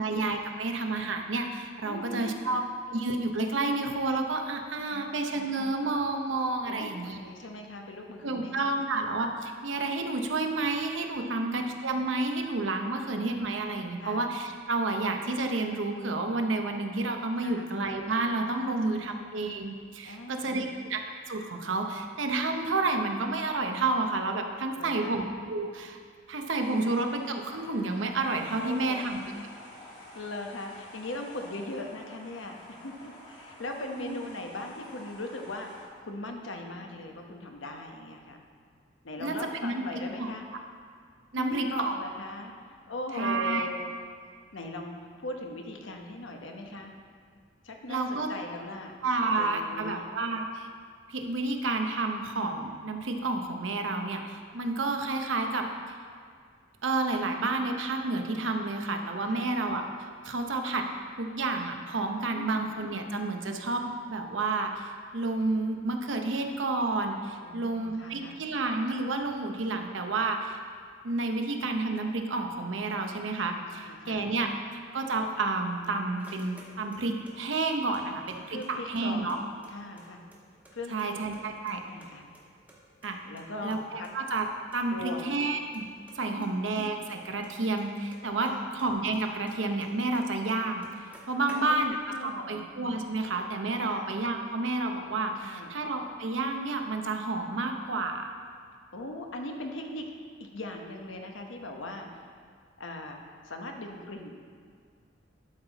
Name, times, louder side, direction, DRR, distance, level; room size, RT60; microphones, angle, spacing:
voice 1, 0.0-7.2 8.2-21.0 21.3-26.0 26.3-29.2 34.0-34.1 39.2-39.4 39.6-39.8 40.2-40.3 41.3-42.0 43.1-43.7 47.9-48.3 49.0-50.7 51.1-55.7 56.8-59.8 60.2-60.9 61.2-70.6 71.0-74.5 74.9-78.2 78.5-79.4 80.9-81.8 83.0-83.2 83.6-84.5 84.7-85.9 86.1-98.3, right 3 dB, 75° right, 4 dB, 0.8 m, -30 dB
voice 2, 1.8-2.6 4.9-5.2 6.7-8.8 11.2-11.6 14.0-14.2 17.4-17.6 18.6-19.1 20.0-20.7 24.7-25.2 28.6-29.0 29.9-35.7 36.0-38.4 39.0-40.4 41.4-42.5 42.9-44.0 44.5-46.9 47.6-48.9 49.3-50.1 59.3-59.5 62.3-62.7 67.4-68.3 73.8-74.2 77.9-78.2 78.5-79.3 79.7-80.2 80.7-81.2 81.9-82.3 83.2-84.1 84.9-85.3 86.3-86.5 88.4-88.7 91.5-92.6 93.8-94.1 95.4-95.7 98.9-100.1 100.4-102.1 102.8-104.3, left 2 dB, 80° left, 3 dB, 1.0 m, -40 dB
sound 1, 26.6-35.8, left 1 dB, 40° left, 2.3 m, -50 dB
sound 2, 75.6-77.3 77.6-78.7 79.0-79.1 79.3-80.7 81.0-81.7 82.0-83.4 83.7-83.8 84.0-84.1 84.4-84.5 84.7-85.1 85.4-85.8 86.1-88.5 88.8-90.2 90.5-90.6 90.8-92.0, right 1 dB, 10° right, 1.3 m, -53 dB
12.0 x 5.7 x 4.1 m, 2.1 s
head